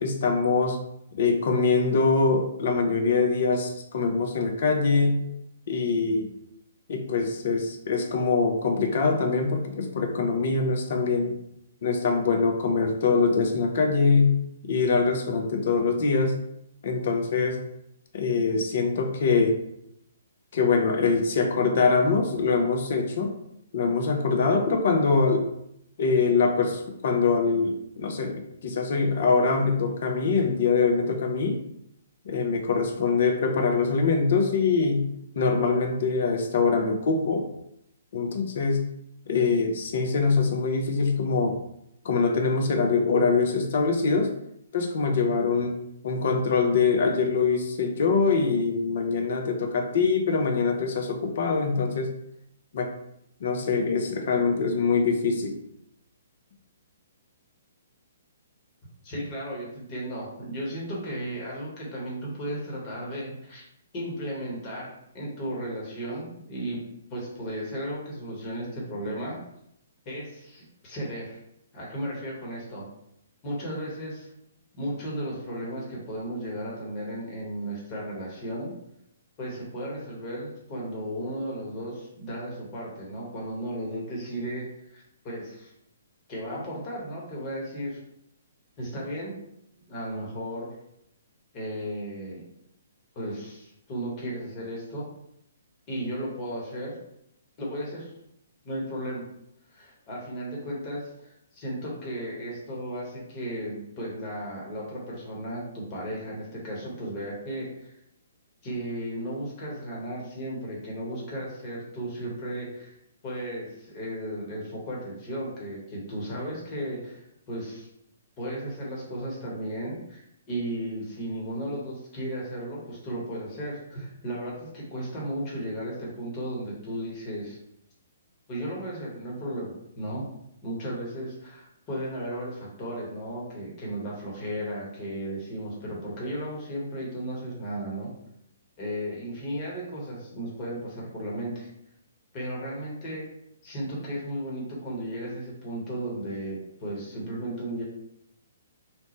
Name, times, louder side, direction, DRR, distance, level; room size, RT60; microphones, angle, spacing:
voice 1, 0.0-0.8 1.1-5.2 5.7-6.3 6.9-11.4 11.8-14.4 14.7-16.4 16.8-17.6 18.1-19.5 20.5-23.3 23.7-25.5 26.0-31.6 32.3-35.0 35.4-37.5 38.1-38.8 39.3-41.6 42.0-44.3 44.7-45.8 46.0-52.1 52.7-52.9 53.4-55.5, left 4 dB, 55° left, 4 dB, 0.5 m, -23 dB
voice 2, 59.0-63.6 63.9-66.8 67.1-69.4 70.0-71.4 71.7-72.8 73.4-74.3 74.7-78.7 79.4-85.7 86.3-88.0 88.8-89.4 89.9-90.7 91.5-92.4 93.1-95.1 95.9-97.0 97.6-98.1 98.6-99.2 99.7-107.9 108.6-112.9 113.2-117.9 118.4-127.6 128.5-130.3 130.6-138.1 138.8-141.7 142.3-143.2 143.6-147.8, equal, 30° left, -4 dB, 1.1 m, -35 dB
2.9 x 2.0 x 3.1 m, 0.78 s
figure-of-eight pair, 125°, 0 cm